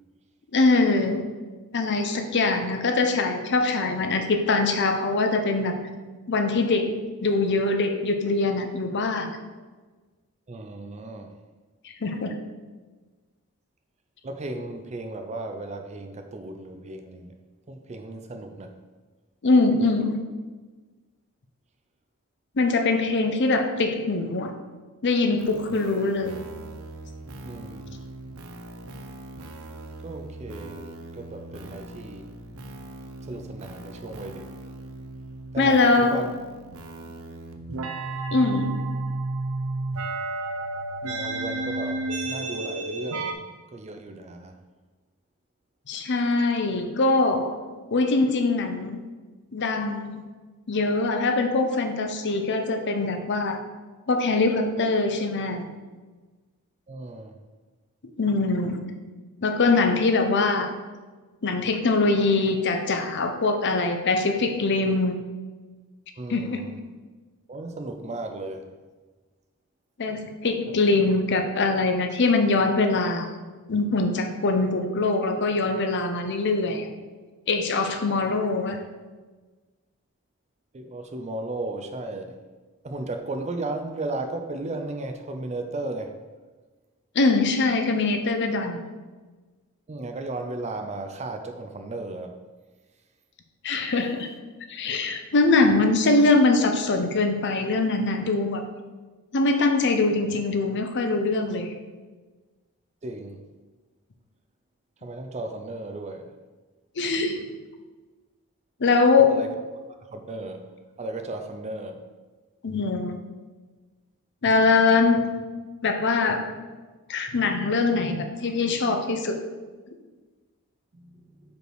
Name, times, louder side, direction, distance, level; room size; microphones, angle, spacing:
voice 1, 0.5-1.3 1.7-5.8 6.3-7.0 7.2-9.3 12.0-12.3 19.4-20.3 22.6-24.5 25.0-26.4 35.6-36.2 38.3-38.8 45.9-47.6 47.9-49.0 49.5-50.2 50.7-53.6 54.1-55.7 58.2-58.8 59.4-60.7 61.4-65.2 66.3-66.7 70.0-73.3 73.7-76.9 77.5-78.8 87.1-88.8 93.6-94.3 94.7-98.6 99.3-101.7 107.0-107.5 108.8-109.4 112.6-113.2 114.4-115.3 115.8-116.5 117.1-119.3, left 3 dB, 55° left, 0.7 m, -23 dB
voice 2, 10.5-11.3 14.2-17.4 17.7-18.8 27.4-28.0 30.0-32.3 33.2-34.5 35.5-36.4 41.0-43.5 43.7-44.6 56.9-57.4 66.2-66.8 67.5-68.7 78.7-78.9 80.7-82.4 82.8-86.2 89.9-92.4 103.0-103.5 105.0-106.3 109.3-109.5 110.1-110.7 111.0-112.0 120.9-121.2, right 2 dB, 30° right, 0.5 m, -35 dB
sound 1, 25.4-43.3, right 2 dB, 75° right, 0.7 m, -34 dB
5.2 x 4.8 x 4.7 m
head